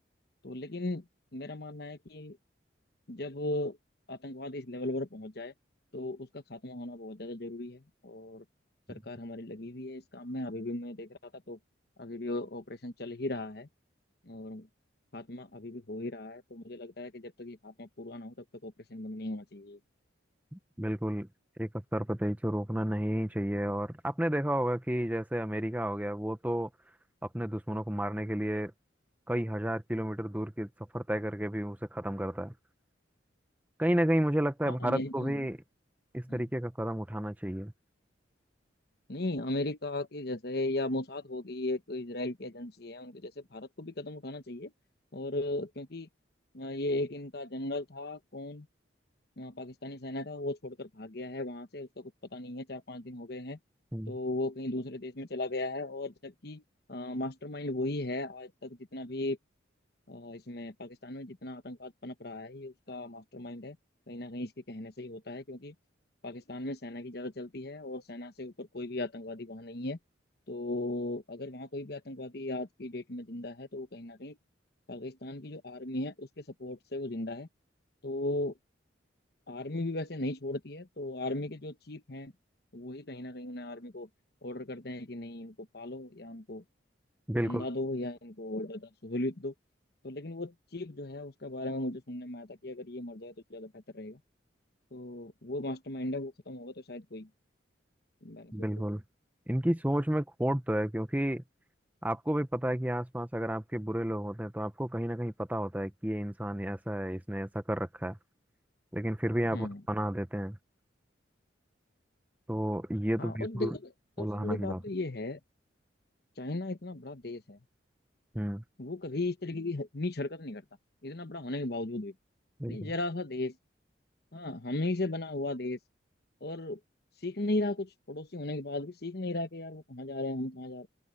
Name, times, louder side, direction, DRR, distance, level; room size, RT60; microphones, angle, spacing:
voice 1, 0.4-1.0 1.3-2.4 3.1-3.8 4.1-5.5 5.9-8.4 8.9-11.2 11.5-11.6 12.0-13.7 14.3-14.7 15.1-19.8 34.7-35.5 36.3-36.4 39.1-44.7 45.1-46.1 46.5-48.7 49.4-53.6 54.1-56.6 56.9-59.4 60.1-63.8 64.1-65.7 66.2-70.0 70.5-74.4 74.9-77.5 78.0-78.5 79.5-82.3 82.7-84.1 84.4-86.6 87.4-89.5 90.0-94.2 94.9-97.3 98.2-98.8 109.5-109.8 113.2-113.8 114.2-115.4 116.4-117.6 118.8-120.6 121.0-122.1 122.7-123.6 124.3-125.8 126.4-126.8 127.2-130.9, left 2 dB, 55° left, 1.2 m, -37 dB
voice 2, 20.5-21.3 21.6-26.7 27.3-28.7 29.3-30.7 30.9-32.5 33.8-35.6 36.1-37.7 53.9-54.2 87.3-87.6 98.5-99.0 99.5-101.4 102.0-108.2 108.9-110.6 112.5-113.7 114.2-114.8 118.3-118.6 122.6-122.9, equal, 10° right, 0.9 m, -31 dB
open air
head